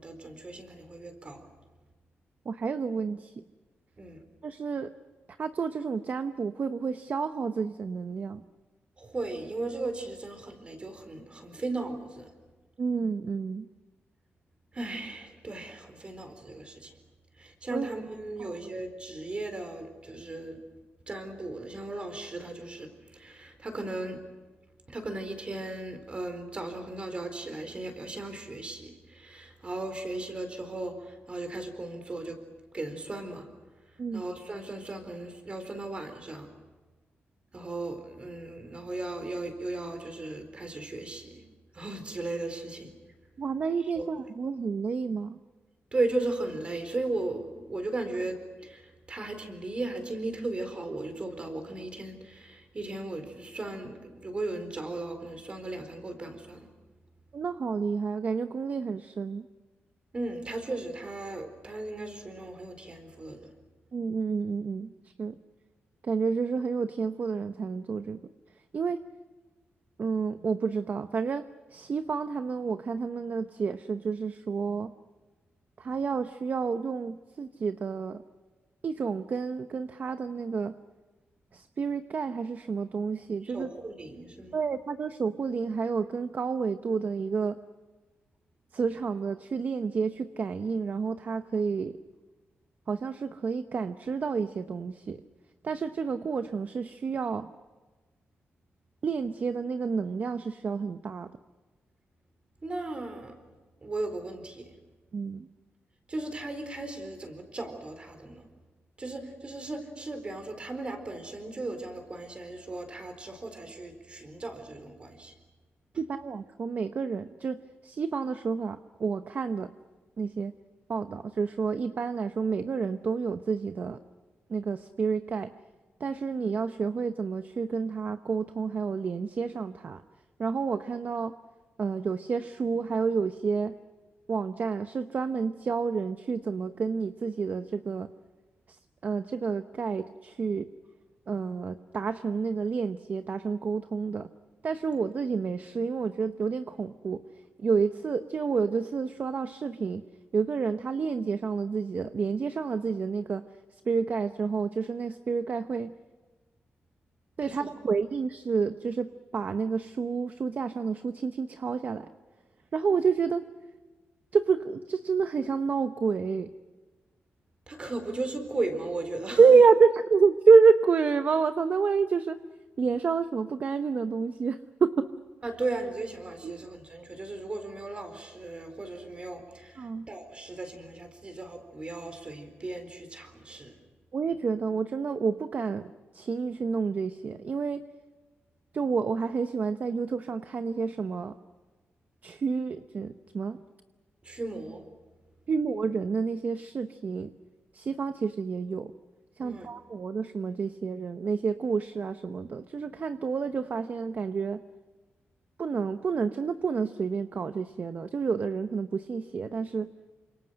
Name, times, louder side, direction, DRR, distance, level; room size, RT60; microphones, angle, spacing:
voice 1, 0.0-1.5 4.0-4.2 9.0-12.3 14.7-17.0 17.3-20.6 21.1-24.3 24.9-32.4 32.7-33.5 33.8-36.5 37.5-41.4 41.7-42.9 43.8-44.1 45.9-56.7 60.1-63.5 83.4-84.6 102.6-103.4 103.8-104.8 106.1-108.5 109.0-115.3 157.4-157.7 167.7-169.4 175.4-183.8 194.2-194.8 199.4-199.7, right 2 dB, 25° right, 7 dB, 4.3 m, -36 dB
voice 2, 2.5-3.3 4.4-4.9 5.4-8.4 12.8-13.7 17.7-17.9 18.4-18.5 34.0-34.2 43.4-45.4 57.3-59.5 63.9-65.3 66.0-68.2 68.7-69.0 70.0-71.4 71.7-74.9 75.8-78.2 78.8-80.7 81.5-83.7 84.5-87.6 88.7-91.9 92.9-95.2 95.6-97.5 99.0-101.3 105.1-105.5 116.0-119.7 120.2-120.5 120.9-124.0 124.5-125.5 126.0-130.0 130.4-131.3 131.8-133.7 134.3-138.1 139.0-140.7 141.3-144.3 144.6-147.2 147.6-150.0 150.3-153.4 153.9-155.9 157.4-162.1 162.7-163.4 164.3-166.5 169.4-172.4 172.8-175.1 176.4-176.5 179.8-180.1 184.1-185.9 186.1-187.8 188.7-191.3 192.2-193.6 195.5-197.3 197.7-198.9 199.4-204.6 205.6-209.9, right 5 dB, 45° right, 10 dB, 0.9 m, -29 dB
29.0 x 26.5 x 6.4 m, 1.3 s
wide cardioid pair, 165°, 4 cm